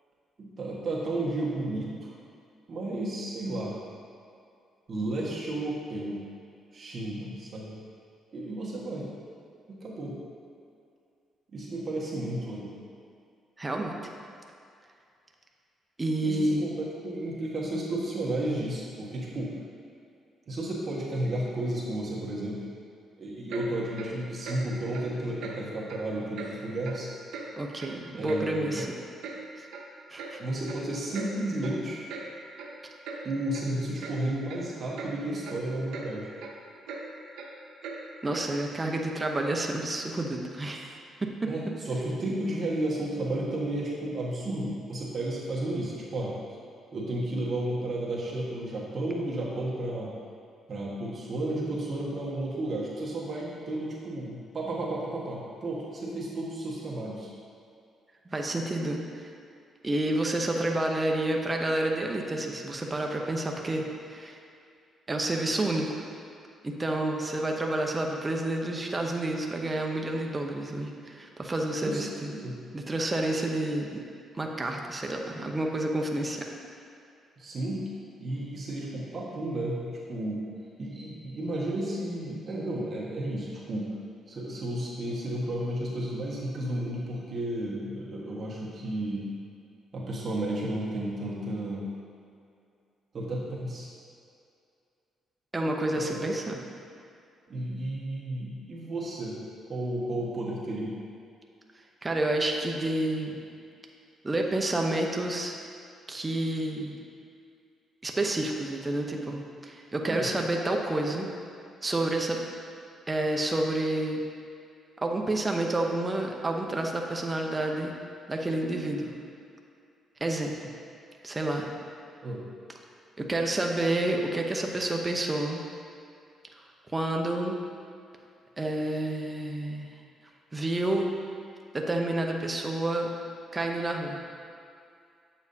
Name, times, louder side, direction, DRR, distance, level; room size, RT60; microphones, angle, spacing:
voice 1, 0.4-2.1 2.7-3.8 4.9-6.2 6.7-7.7 8.3-9.1 9.7-10.1 11.5-12.7 16.2-16.7 17.0-19.6 20.5-22.6 23.2-27.1 28.1-28.8 30.4-32.0 33.2-36.3 41.5-46.4 46.9-50.1 50.7-57.3 71.8-72.6 77.4-77.9 78.2-80.4 80.8-83.9 84.3-89.3 89.9-91.9 93.1-93.9 95.9-96.3 97.5-99.4 99.6-101.0 110.1-110.3 122.2-122.4, right 1 dB, 45° right, -5 dB, 1.5 m, -32 dB
voice 2, 13.6-14.0 16.0-16.7 27.6-28.9 30.1-30.4 38.2-40.9 41.2-41.5 58.3-59.0 59.8-64.4 65.1-66.0 66.6-72.3 72.7-74.0 74.4-76.4 95.5-96.6 102.0-103.4 104.2-105.6 106.1-107.0 108.0-111.3 111.8-112.4 113.1-114.2 115.0-117.9 118.3-119.1 120.2-120.5 121.2-121.7 123.2-125.6 126.9-127.6 128.6-129.9 130.5-131.1 131.7-133.1 133.5-134.2, right 1 dB, 20° right, 1 dB, 0.8 m, -29 dB
Clock, 23.5-23.7 24.0-24.1 24.4-24.6 24.9-25.1 25.4-25.5 25.9-26.0 26.3-26.5 26.8-27.0 27.3-27.5 27.8-28.4 28.7-28.8 29.2-29.4 29.7-29.9 30.2-30.3 30.7-30.8 31.1-31.3 31.6-31.8 32.1-32.2 32.6-32.7 33.0-33.2 33.5-33.6 34.0-34.1 34.5-34.6 35.0-35.1 35.4-35.6 35.9-36.1 36.4-36.5 36.9-37.0 37.4-37.5 37.8-38.0 38.3-38.5, right 4 dB, 85° right, 0.9 m, -39 dB
8.0 x 7.2 x 2.8 m, 2.4 s
cardioid pair, 90°, 0 cm